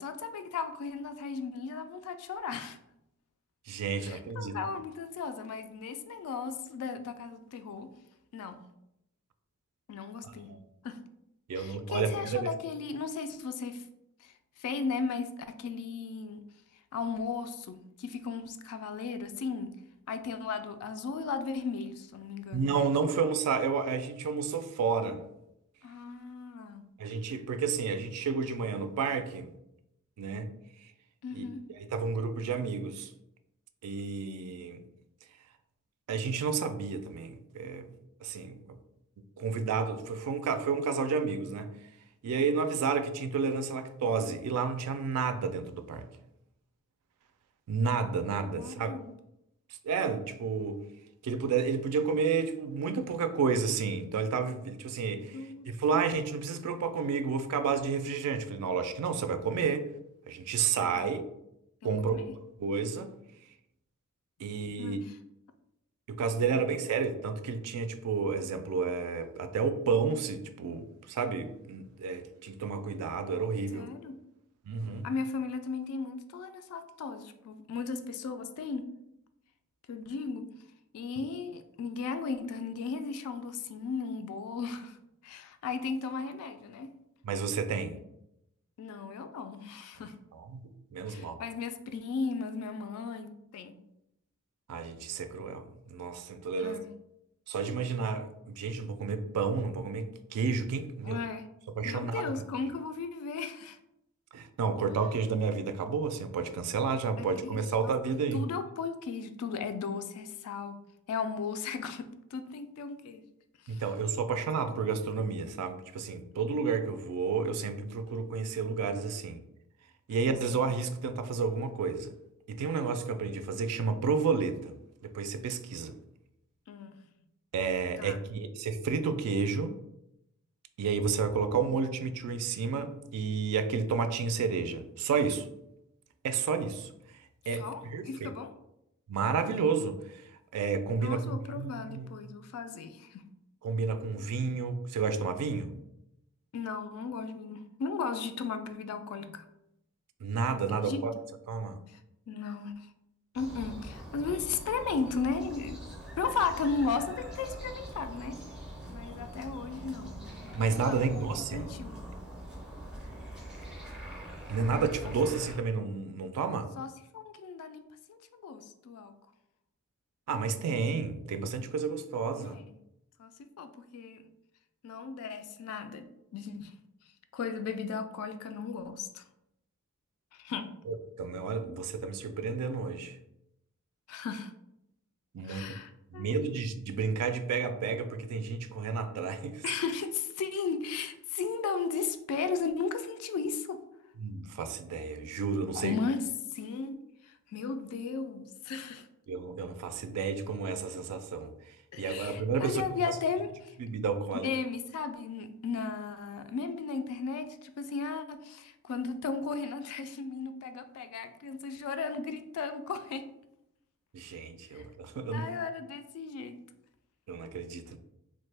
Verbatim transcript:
Só de saber que tava correndo atrás de mim já dá vontade de chorar. Gente, não Eu tava acredito. muito ansiosa, mas nesse negócio da, da Casa do Terror, não, não gostei. Eu não. O que que Olha, a você primeira achou vez que. daquele, não sei se você f- fez, né, mas aquele almoço que ficam uns cavaleiros, assim, aí tem o lado azul e o lado vermelho, se eu não me engano. Não, não foi almoçar. Eu, a gente almoçou fora. Ah, A gente, porque assim, a gente chegou de manhã no parque, né? E uhum, aí tava um grupo de amigos. E a gente não sabia também. É, assim, convidado, foi, foi um, ca- foi um casal de amigos, né? E aí não avisaram que tinha intolerância à lactose. E lá não tinha nada dentro do parque. Nada, nada, sabe? olha, É, tipo, que ele puder, ele podia comer, tipo, muito pouca coisa, assim. Então ele tava, ele, tipo assim, ele falou, ai, gente, não precisa se preocupar comigo, vou ficar à base de refrigerante. Eu falei, não, lógico que não, você vai comer. A gente sai, vou compra alguma comer. coisa. E, e o caso dele era bem sério, tanto que ele tinha, tipo, exemplo, é, até o pão, se, tipo, sabe, é, tinha que tomar cuidado, era horrível. Sério? A Uhum. minha família também tem muita intolerância à lactose, tipo, muitas pessoas têm, que eu digo, e ninguém aguenta, ninguém resiste a um docinho, um bolo. Aí tem que tomar remédio, né? Mas você tem? Não, eu não. Não. Menos Mas mal. minhas primas, minha mãe, tem. Ai, gente, isso é cruel. Nossa, intolerância. É, Só de imaginar, gente, não vou comer pão, não vou comer queijo. Quem? Meu Deus, é. sou Meu Deus, apaixonado. como que eu vou viver? Não, cortar o queijo da minha vida acabou, assim, pode cancelar já, pode começar Isso, outra vida tudo aí. eu ponho queijo, tudo. É doce, é sal, é almoço, é coisa, tudo tem que ter um queijo. Então, eu sou apaixonado por gastronomia, sabe? Tipo assim, todo lugar que eu vou, eu sempre procuro conhecer lugares assim. E aí, às vezes, eu arrisco tentar fazer alguma coisa. E tem um negócio que eu aprendi a fazer que chama provoleta. Depois você pesquisa. Hum, É, é tá. que você frita o queijo. E aí você vai colocar o molho chimichurri em cima e aquele tomatinho cereja. Só isso. É só isso. É Só? E fica perfeito. bom? Maravilhoso. É, combina Nossa, eu vou com provar vinho, depois, vou fazer. combina com vinho. Você gosta de tomar vinho? Não, não gosto de vinho. Não gosto de tomar bebida alcoólica. Nada, nada alcoólico Acredita? você toma? Não. Uh-uh. Às vezes experimento, né? Pra eu falar que eu não gosto, tem que ter experimentado, né? Mas até hoje, não. Mas nada nem É doce? cansativo. Nem nada tipo doce assim também não, não toma? Só se for um que não dá nem pra sentir o gosto do álcool. Ah, mas tem. Tem bastante coisa gostosa. É. Só se for, porque não desce nada de coisa, bebida alcoólica, não gosto. Então, né, olha, você tá me surpreendendo hoje. Muito. Medo de, de brincar de pega-pega porque tem gente correndo atrás. Sim, sim, dá um desespero. Você nunca sentiu isso? Não faço ideia, juro, eu não Como sei. assim? Meu Deus. Eu, não- eu não faço ideia de como é essa sensação. E agora, a primeira Eu pessoa já que eu vi faço até ideia de bebida alcoólica. meme, sabe? Na, meme na internet, tipo assim, ah, quando estão correndo atrás de mim no pega-pega, a criança chorando, gritando, correndo. Gente, eu, eu, Ah, eu não, era desse jeito. eu não acredito.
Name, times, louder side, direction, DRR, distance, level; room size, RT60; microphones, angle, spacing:
voice 1, 0.0-2.8 4.0-7.9 8.3-8.6 9.9-10.5 10.8-11.0 11.6-13.8 14.2-14.3 14.6-16.4 16.9-19.7 20.1-22.7 25.8-26.9 31.2-31.6 48.6-49.1 55.3-55.7 60.8-61.1 61.8-62.2 64.8-65.0 73.7-74.2 75.0-78.9 79.9-80.5 80.9-85.0 85.2-86.9 88.8-90.1 91.1-93.8 96.6-96.9 101.0-101.5 101.8-103.8 107.2-107.9 108.3-110.8 111.1-113.2 113.7-113.8 114.6-114.8 120.3-120.7 126.7-127.0 128.0-128.2 137.5-138.5 141.0-143.3 146.5-149.5 150.7-151.1 151.9-152.0 152.3-152.9 153.3-155.8 156.2-158.4 158.9-160.2 160.6-161.1 161.5-162.0 166.8-166.9 167.1-167.8 168.1-169.1 172.4-172.8 173.2-173.3 173.6-174.3 174.8-176.7 177.3-179.2 180.4-180.7 184.1-184.5 185.4-186.4 189.6-193.8 195.7-197.0 197.2-199.1 201.9-203.8 204.4-213.3 214.7-214.9 215.3-216.6, left 5 dB, 75° left, 11 dB, 0.3 m, -36 dB
voice 2, 3.7-4.6 10.2-10.6 11.5-12.5 22.5-25.2 27.0-29.5 30.2-30.5 31.3-31.4 31.7-33.1 33.8-34.8 36.1-37.9 38.2-38.6 39.4-41.7 42.2-46.1 47.7-48.9 49.8-50.8 51.2-59.9 60.3-61.2 61.8-62.2 62.6-63.1 64.4-65.0 66.1-73.9 74.7-75.1 87.2-88.0 90.3-91.4 94.7-96.8 97.5-101.2 101.8-102.3 104.3-108.5 113.7-119.4 120.1-122.1 122.5-124.8 125.0-126.0 127.5-129.7 130.8-135.5 136.2-136.9 137.5-138.3 139.1-140.2 140.5-142.2 143.6-145.7 150.2-151.1 151.5-151.8 160.5-161.7 164.5-166.7 170.3-172.6 180.9-183.2 185.3-185.8 186.1-189.6 194.2-196.0 199.3-203.2 203.8-204.5 214.1-215.5 217.3-218.0, right 5 dB, 90° right, 10 dB, 0.3 m, -31 dB
sound 1, 153.4-165.6, equal, 5° right, 0.4 m, -44 dB
3.1 x 2.1 x 3.2 m, 0.82 s
head